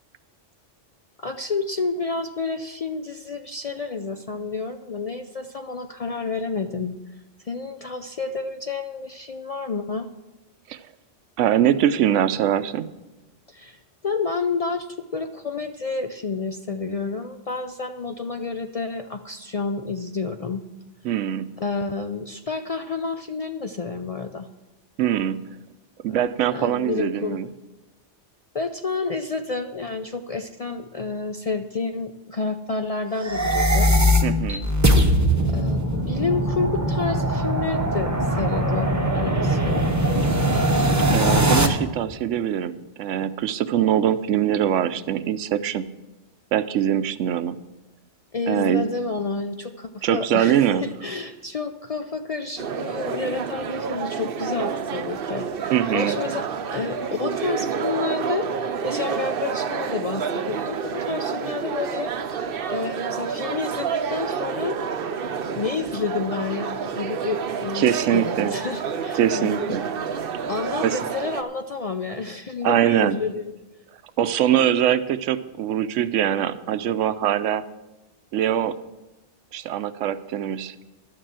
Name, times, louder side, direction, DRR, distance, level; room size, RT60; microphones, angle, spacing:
voice 1, 1.2-7.0 7.4-10.1 13.5-14.9 15.1-20.6 21.6-24.5 26.1-26.2 26.5-27.4 28.5-34.0 35.5-40.0 48.3-62.4 62.7-64.8 65.5-69.8 70.5-73.5, left 4 dB, 60° left, 7 dB, 0.3 m, -30 dB
voice 2, 11.4-12.8 21.0-21.5 25.0-25.4 26.0-27.5 34.2-34.7 41.1-45.8 46.5-47.6 48.5-48.8 50.0-50.9 55.7-56.2 67.7-68.5 69.2-69.8 70.8-71.0 72.6-73.2 74.2-77.6 78.3-78.7 79.5-80.8, right 10 dB, 80° right, 13 dB, 1.0 m, -22 dB
sound 1, 33.2-41.7, equal, 15° right, 0.8 m, -20 dB
sound 2, 52.6-71.4, right 6 dB, 55° right, 0.8 m, -29 dB
12.0 x 6.7 x 7.5 m, 1.0 s
omnidirectional pair, 1.3 m